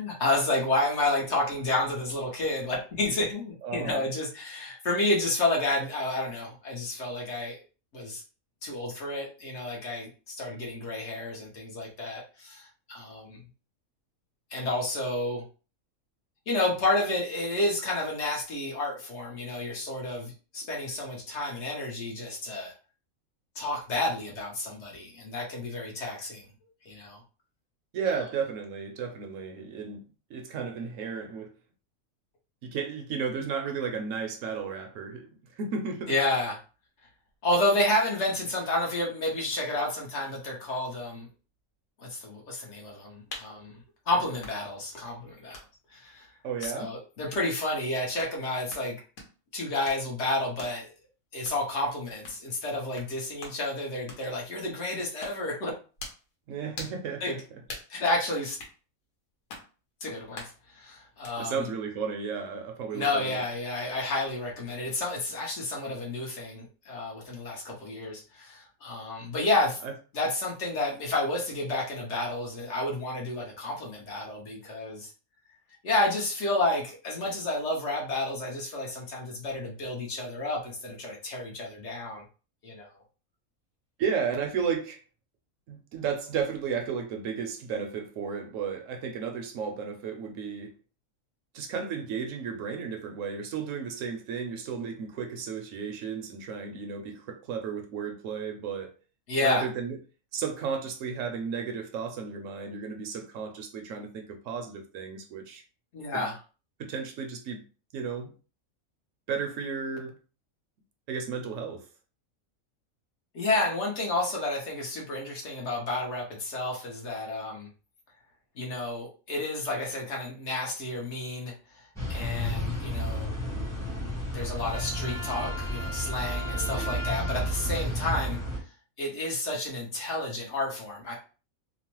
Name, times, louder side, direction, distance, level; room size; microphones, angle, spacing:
voice 1, 0.0-7.6 7.9-8.2 8.6-13.4 14.5-15.4 16.5-22.7 23.5-26.5 26.9-27.2 36.1-36.6 37.4-41.3 42.0-43.8 44.1-45.6 45.9-46.3 46.6-49.0 49.5-50.9 51.3-55.7 57.2-57.4 57.9-58.6 60.0-61.7 62.9-69.8 70.1-75.1 75.8-82.2 82.6-82.9 99.3-99.6 105.9-106.4 113.3-117.7 118.6-123.4 124.3-128.7 129.0-131.2, left 2 dB, 60° left, 1.1 m, -30 dB
voice 2, 3.6-4.0 27.9-30.0 30.3-31.5 32.6-35.3 35.6-36.1 46.4-46.9 56.5-57.4 61.4-63.4 69.8-69.9 84.0-85.0 85.7-90.7 91.5-98.9 99.4-100.0 100.3-105.6 106.1-106.3 106.8-107.6 107.9-108.3 109.3-110.1 111.1-111.9, right 6 dB, 70° right, 0.9 m, -33 dB
sound 1, 43.3-43.5 44.4-44.6 45.5-45.7 46.6-46.8 47.3-47.5 48.2-48.4 48.7-48.9 49.2-49.3 49.8-50.0 50.6-50.8 51.4-51.6 52.2-52.4 53.0-53.1 53.4-53.6 54.1-54.3 55.2-55.4 56.0-56.2 56.7-57.0 57.7-57.9 58.6-58.8 59.5-59.7 60.4-60.6 61.2-61.3, left 3 dB, 80° left, 1.3 m, -42 dB
sound 2, 122.0-128.6, equal, 5° left, 0.6 m, -31 dB
3.0 x 2.0 x 3.0 m
omnidirectional pair, 1.5 m